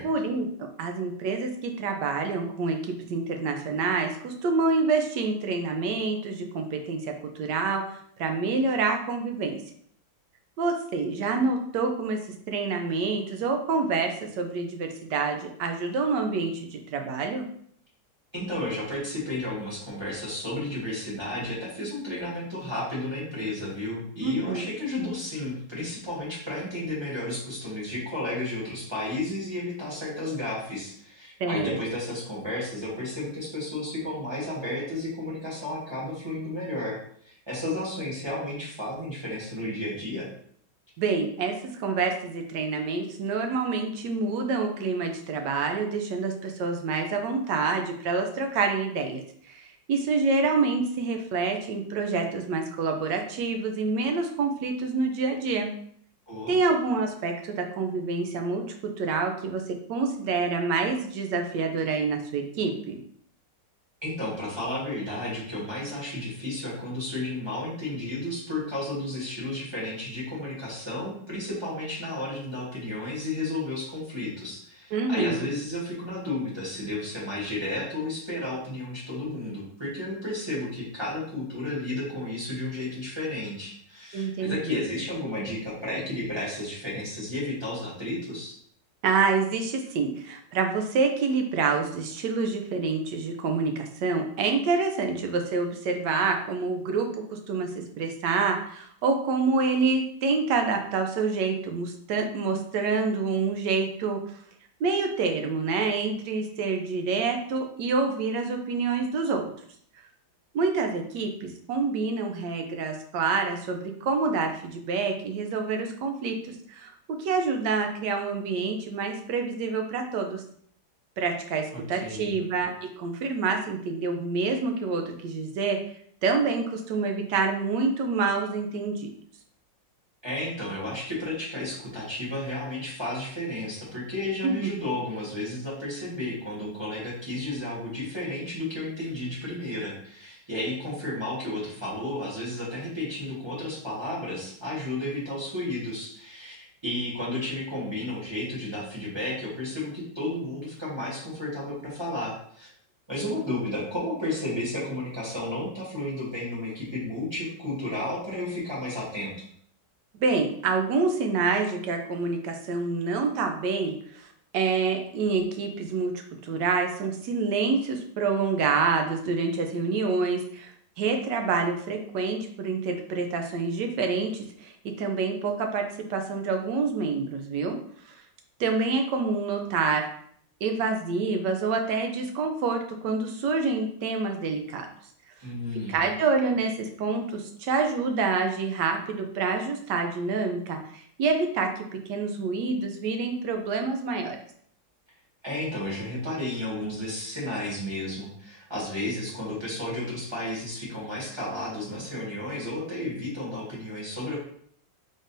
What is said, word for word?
Por isso, as empresas que trabalham com equipes internacionais costumam investir em treinamentos de competência cultural para melhorar a convivência. Você já notou como esses treinamentos ou conversas sobre diversidade ajudam no ambiente de trabalho? Então, eu já participei de algumas conversas sobre diversidade e até fiz um treinamento rápido na empresa, viu? E eu achei Uhum. que ajudou sim, principalmente para entender melhor os costumes de colegas de outros países e evitar certas gafes. Aí, depois Certo. dessas conversas, eu percebo que as pessoas ficam mais abertas e a comunicação acaba fluindo melhor. Essas ações realmente fazem diferença no dia a dia? Bem, essas conversas e treinamentos normalmente mudam o clima de trabalho, deixando as pessoas mais à vontade para elas trocarem ideias. Isso geralmente se reflete em projetos mais colaborativos e menos conflitos no dia a dia. Tem Boa. algum aspecto da convivência multicultural que você considera mais desafiador aí na sua equipe? Então, para falar a verdade, o que eu mais acho difícil é quando surgem mal-entendidos por causa dos estilos diferentes de comunicação, principalmente na hora de dar opiniões e resolver os conflitos. Aí, às Uhum. vezes, eu fico na dúvida se devo ser mais direto ou esperar a opinião de todo mundo, porque eu percebo que cada cultura lida com isso de um jeito diferente. Mas aqui, Entendi. existe alguma dica para equilibrar essas diferenças e evitar os atritos? Ah, existe sim. Para você equilibrar os estilos diferentes de comunicação, é interessante você observar como o grupo costuma se expressar ou como ele tenta adaptar o seu jeito, mostra- mostrando um jeito meio termo, né, entre ser direto e ouvir as opiniões dos outros. Muitas equipes combinam regras claras sobre como dar feedback e resolver os conflitos, o que ajuda a criar um ambiente mais previsível para todos. Praticar a Ok. escutativa e confirmar se entendeu mesmo que o outro quis dizer também costuma evitar muito maus entendidos. É, então, eu acho que praticar escutativa realmente faz diferença, porque já me Uhum. ajudou algumas vezes a perceber quando um colega quis dizer algo diferente do que eu entendi de primeira. E aí, confirmar o que o outro falou, às vezes até repetindo com outras palavras, ajuda a evitar os ruídos. E quando o time combina um jeito de dar feedback, eu percebo que todo mundo fica mais confortável para falar. Mas uma dúvida, como perceber se a comunicação não está fluindo bem numa equipe multicultural para eu ficar mais atento? Bem, alguns sinais de que a comunicação não está bem é, em equipes multiculturais são silêncios prolongados durante as reuniões, retrabalho frequente por interpretações diferentes e também pouca participação de alguns membros, viu? Também é comum notar evasivas ou até desconforto quando surgem temas delicados. Ficar Hum. de olho nesses pontos te ajuda a agir rápido para ajustar a dinâmica e evitar que pequenos ruídos virem problemas maiores. É, então, eu já reparei em alguns desses sinais mesmo. Às vezes, quando o pessoal de outros países ficam mais calados nas reuniões ou até evitam dar opiniões sobre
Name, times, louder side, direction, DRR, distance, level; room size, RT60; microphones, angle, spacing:
voice 1, 0.0-9.6 10.6-12.2 12.5-17.5 24.2-24.7 31.4-31.8 41.0-55.7 56.5-58.6 59.0-59.6 59.9-63.0 74.9-75.5 84.1-84.8 89.0-104.2 104.8-109.5 110.5-116.9 117.2-120.4 121.2-125.9 126.2-129.1 134.4-134.7 160.1-166.1 166.4-177.8 178.1-178.2 178.6-180.1 180.6-184.9 185.9-191.7 192.1-194.4, right 4 dB, 75° right, 4 dB, 1.2 m, -27 dB
voice 2, 18.3-37.0 37.2-40.3 56.3-56.6 64.0-88.6 122.0-122.3 130.2-152.7 153.1-159.3 185.4-186.0 195.4-204.4, left 1 dB, 15° right, -7 dB, 1.2 m, -32 dB
3.8 x 3.6 x 2.6 m, 0.62 s
omnidirectional pair, 2.1 m